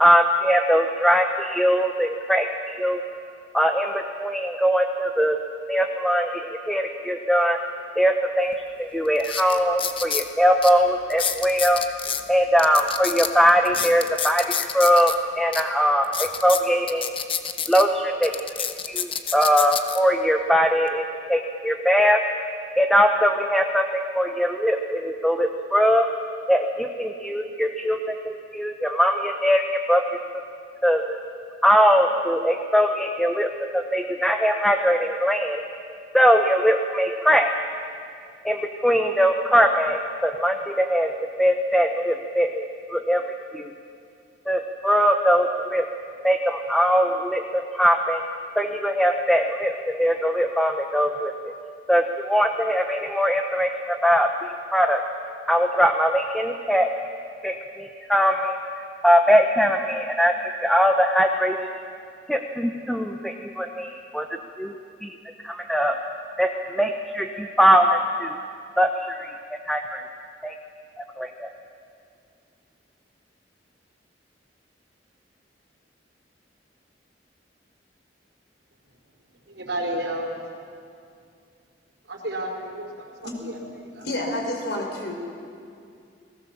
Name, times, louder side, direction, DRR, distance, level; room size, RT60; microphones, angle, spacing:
voice 1, 0.0-3.0 3.5-5.4 5.7-7.6 8.0-11.8 12.3-17.1 17.7-22.2 22.8-26.1 26.5-30.0 30.8-31.2 31.6-35.6 36.1-37.5 38.4-41.1 41.4-42.7 42.9-43.2 43.5-43.7 44.5-45.9 46.2-48.2 48.6-51.3 51.9-54.3 54.7-55.0 55.5-56.9 57.4-58.6 59.0-61.6 62.3-64.3 64.6-64.7 65.0-65.1 65.4-66.0 66.4-68.3 68.8-69.3 69.7-70.0 70.4-70.5 71.2-71.5, equal, ahead, 4 dB, 0.9 m, -21 dB
sound 1, 8.5-8.6 9.2-10.3 10.6-10.7 11.1-12.2 12.6-15.2 15.5-15.6 16.0-17.8 18.2-20.0 20.6-20.9, left 7 dB, 30° left, 1.1 m, -28 dB
voice 2, 79.5-80.4 82.1-84.1, right 1 dB, 75° right, 1 dB, 4.5 m, -32 dB
voice 3, 84.0-85.1, left 1 dB, 65° left, 2 dB, 4.8 m, -29 dB
30.0 x 19.0 x 7.2 m, 2.4 s
head